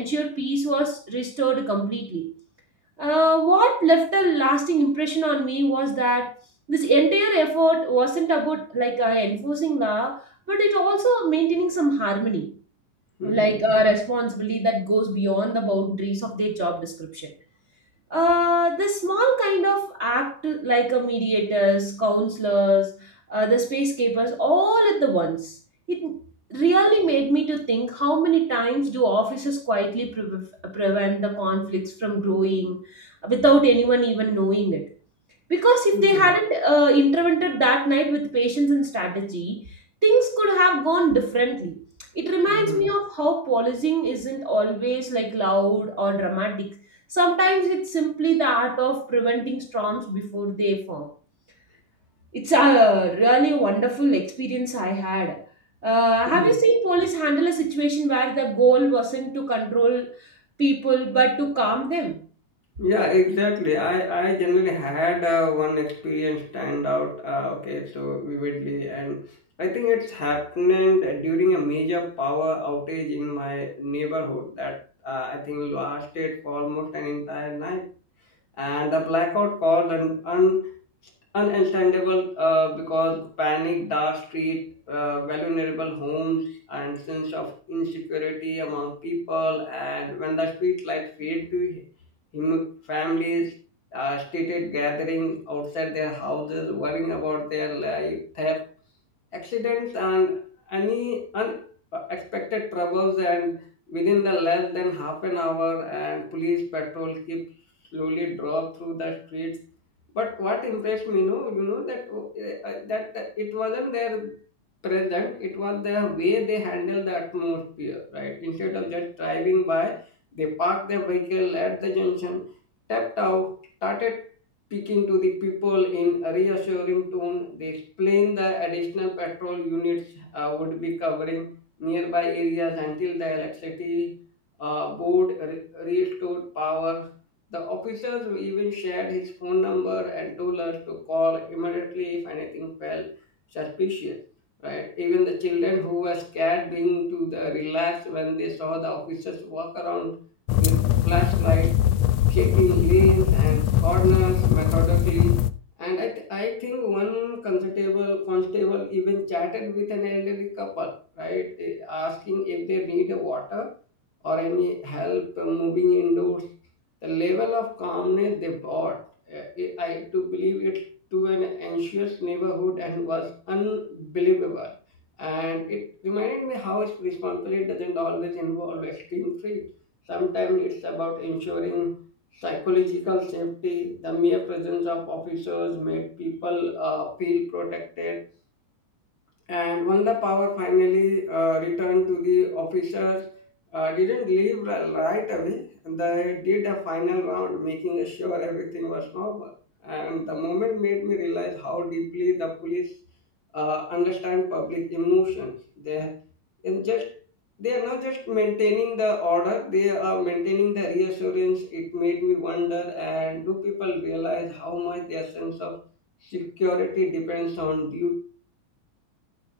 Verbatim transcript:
ensure peace was restored completely. Uh, what left a lasting impression on me was that this entire effort wasn't about like uh, enforcing law, but it also maintaining some harmony, like a responsibility that goes beyond the boundaries of their job description. Uh, the small kind of act like a mediators, counselors, uh, the space keepers, all at the once. It really made me to think how many times do officers quietly pre- prevent the conflicts from growing without anyone even knowing it. Because if they Mhm. hadn't uh, intervened that night with patience and strategy, things could have gone differently. It reminds me of how policing isn't always like loud or dramatic. Sometimes it's simply the art of preventing storms before they form. It's a really wonderful experience I had. Uh, have you seen police handle a situation where the goal wasn't to control people but to calm them? Yeah, exactly. I, I generally had uh, one experience stand out, uh, okay, so vividly, and I think it's happened during a major power outage in my neighborhood that uh, I think lasted for almost an entire night. And the blackout caused an un, ununderstandable uh, because panic, dark street, uh, vulnerable homes, and sense of insecurity among people. And when the street light failed to him, families uh, started gathering outside their houses, worrying about their life, theft, accidents, and any unexpected troubles. And within the less than half an hour, and police patrol keep slowly drove through the streets. But what impressed me, no, you know that uh, that that it wasn't their present; it was the way they handled the atmosphere, right? Instead of just driving by, they parked their vehicle at the junction, tapped out, started speaking to the people in a reassuring tone. They explained the additional patrol units uh, would be covering nearby areas until the electricity uh, board re- restored power. The officers even shared his phone number and told us to call immediately if anything felt suspicious. Right? Even the children who were scared being to the relax when they saw the officers walk around with flashlights, checking lanes and corners methodically. And I, th- I think one constable constable even chatted with an elderly couple, right, eh, asking if they need a water or any help uh, moving indoors. The level of calmness they brought, uh, it, I to believe it to an anxious neighborhood and was unbelievable. And it reminded me how responsibility doesn't always involve extreme threat. Sometimes it's about ensuring psychological safety. The mere presence of officers made people uh, feel protected. And when the power finally uh, returned to the officers, uh, didn't leave ri- right away. They did a final round, making sure everything was normal. And the moment made me realize how deeply the police uh, understand public emotions. They in just they are not just maintaining the order; they are maintaining the reassurance. It made me wonder: and do people realize how much their sense of security depends on duty?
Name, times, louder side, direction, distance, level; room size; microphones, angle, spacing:
voice 1, 0.0-2.3 3.0-6.3 6.7-12.5 13.2-17.3 18.1-25.6 25.9-26.1 26.5-30.4 30.7-34.8 35.5-39.6 40.0-41.8 42.1-46.7 47.1-51.1 52.3-55.4 55.8-60.1 60.6-62.2, right 2 dB, 85° right, 0.6 m, -21 dB
voice 2, 13.2-13.6 35.9-36.3 42.5-42.9 56.3-56.5 62.8-74.8 75.0-77.8 78.6-80.7 81.3-91.8 92.3-93.5 93.9-98.6 99.3-100.4 100.7-101.6 101.9-107.4 107.9-109.6 110.1-114.4 114.8-120.0 120.3-122.4 122.9-124.3 124.7-131.5 131.8-134.1 134.6-137.1 137.5-143.1 143.5-144.2 144.6-150.2 150.6-151.8 152.3-155.4 155.8-163.7 164.2-166.5 167.0-174.7 175.2-179.6 180.1-181.9 182.4-188.2 189.5-193.4 193.7-199.5 199.8-202.9 203.5-206.1 206.6-207.1 207.6-215.8 216.2-218.2, left 2 dB, 40° left, 3.1 m, -26 dB
sound 1, 150.5-155.5, left 12 dB, 85° left, 1.5 m, -20 dB
13.0 x 11.0 x 2.8 m
omnidirectional pair, 3.6 m